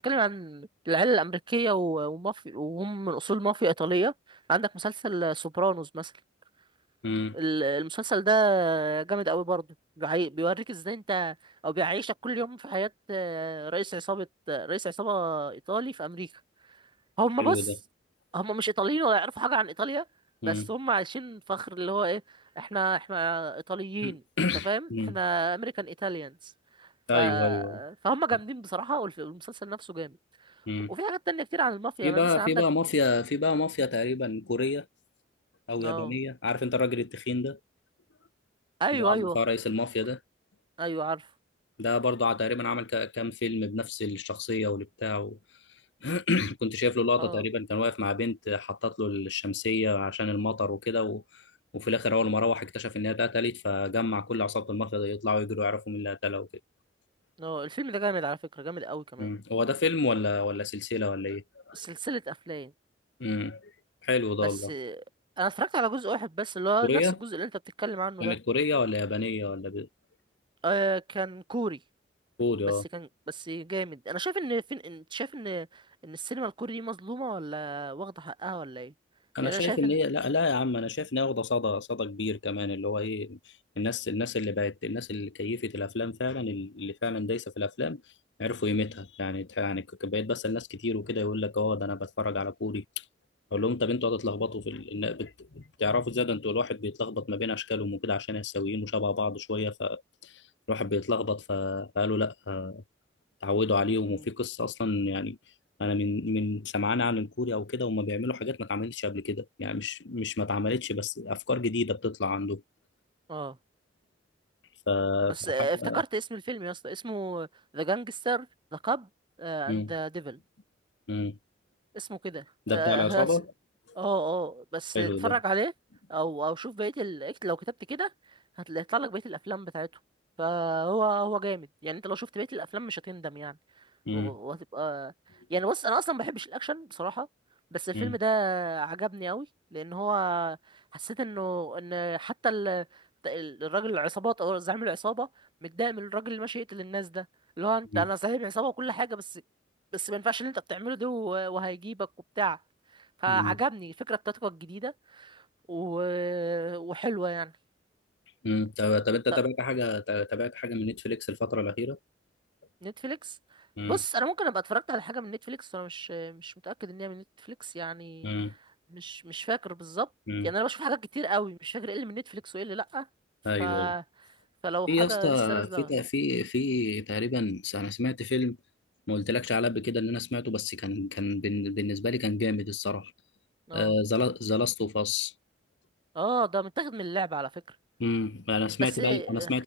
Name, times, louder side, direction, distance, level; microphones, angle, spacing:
voice 1, 0.0-6.1 7.3-9.7 10.0-11.3 11.6-16.3 17.2-17.7 18.3-20.0 20.5-22.2 22.6-24.2 24.6-26.3 26.8-30.1 30.9-32.5 35.8-36.1 38.8-39.4 40.8-41.2 47.2-47.4 57.4-59.3 61.7-62.7 64.7-65.0 65.4-67.5 67.8-68.4 70.6-71.8 72.9-75.7 76.0-78.9 79.4-80.0 113.3-113.6 115.5-117.5 117.7-118.5 118.7-119.1 119.4-120.4 121.9-123.3 124.0-125.7 126.1-127.6 127.9-128.1 128.7-129.9 130.4-133.6 134.1-135.1 135.5-137.3 137.7-139.5 139.7-140.6 140.9-142.8 143.2-145.3 145.6-147.3 147.6-149.2 149.9-152.1 152.4-152.6 153.2-155.4 155.7-157.5 162.8-163.2 163.9-167.2 167.6-168.3 168.9-170.1 170.4-173.1 173.6-174.0 174.6-175.9 183.7-183.9 186.1-187.5 189.0-189.5, right 3 dB, 25° right, 0.8 m, -30 dB
voice 2, 7.0-7.3 17.4-17.8 20.4-20.7 24.0-25.1 27.1-27.8 30.7-30.9 32.0-34.8 35.7-37.6 38.9-40.2 41.8-45.4 46.0-51.2 51.7-56.5 59.2-61.8 63.2-63.7 64.0-64.7 66.8-67.2 68.2-69.9 72.4-72.8 79.3-83.4 83.8-88.0 88.4-92.8 93.5-100.0 100.7-102.8 103.4-105.4 105.8-112.6 114.9-116.0 119.7-119.9 121.1-121.4 122.7-123.4 124.9-125.4 134.1-134.4 137.9-138.2 147.9-148.1 153.3-153.5 158.4-162.0 163.8-164.0 168.2-168.5 170.3-170.5 173.4-173.9 174.9-178.6 179.1-183.1 183.7-185.3 188.0-189.6, left 3 dB, 85° left, 1.1 m, -29 dB
head